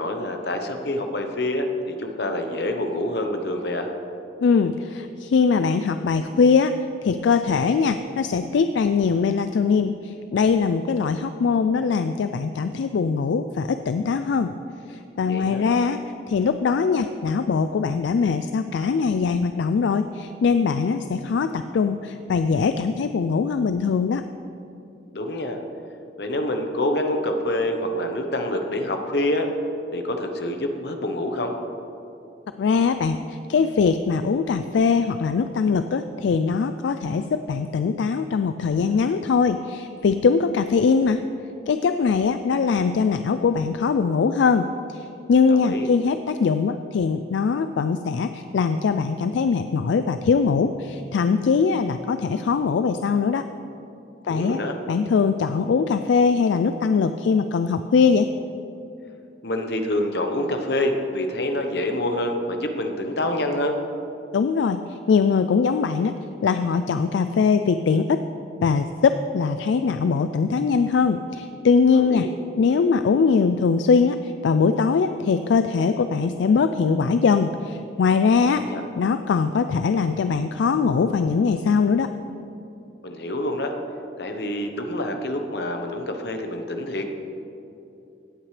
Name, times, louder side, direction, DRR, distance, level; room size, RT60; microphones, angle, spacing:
voice 1, 0.0-3.9 15.3-15.6 25.1-25.6 26.2-29.5 29.9-31.5 45.5-45.9 54.3-54.7 59.4-63.8 71.9-72.3 78.5-78.9 83.0-83.7 84.2-87.2, left 1 dB, 60° left, 5 dB, 1.0 m, -26 dB
voice 2, 4.4-6.7 7.0-14.5 14.9-16.0 16.3-24.2 32.6-41.3 41.7-53.4 54.2-54.6 54.9-58.3 64.3-66.1 66.4-68.2 68.6-72.3 72.6-78.6 79.0-82.1, left 5 dB, 75° left, 10 dB, 0.3 m, -21 dB
16.5 x 8.8 x 3.3 m, 2.7 s
head